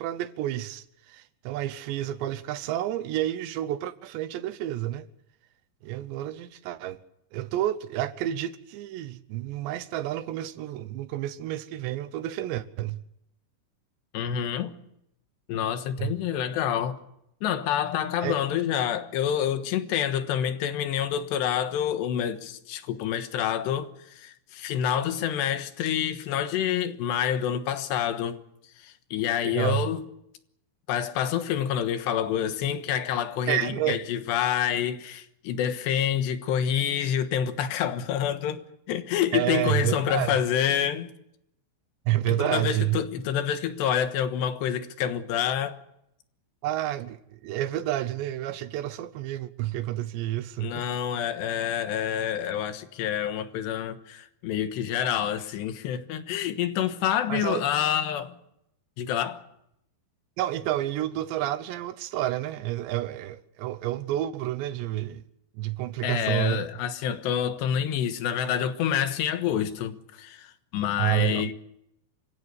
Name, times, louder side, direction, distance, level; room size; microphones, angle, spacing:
voice 1, 0.0-5.1 5.8-7.0 7.3-13.0 16.0-16.2 18.2-18.4 29.4-29.9 33.5-34.0 39.3-40.4 42.1-43.0 46.6-50.8 57.3-57.6 60.4-65.2 65.5-66.6 71.0-71.5, right 14 dB, 85° right, 3.2 m, -29 dB
voice 2, 14.1-14.8 15.5-17.0 17.4-28.4 28.8-30.0 30.9-41.1 42.3-45.8 50.6-58.4 59.0-59.4 66.0-71.5, left 9 dB, 80° left, 3.4 m, -27 dB
27.5 x 16.5 x 8.1 m
omnidirectional pair, 5.0 m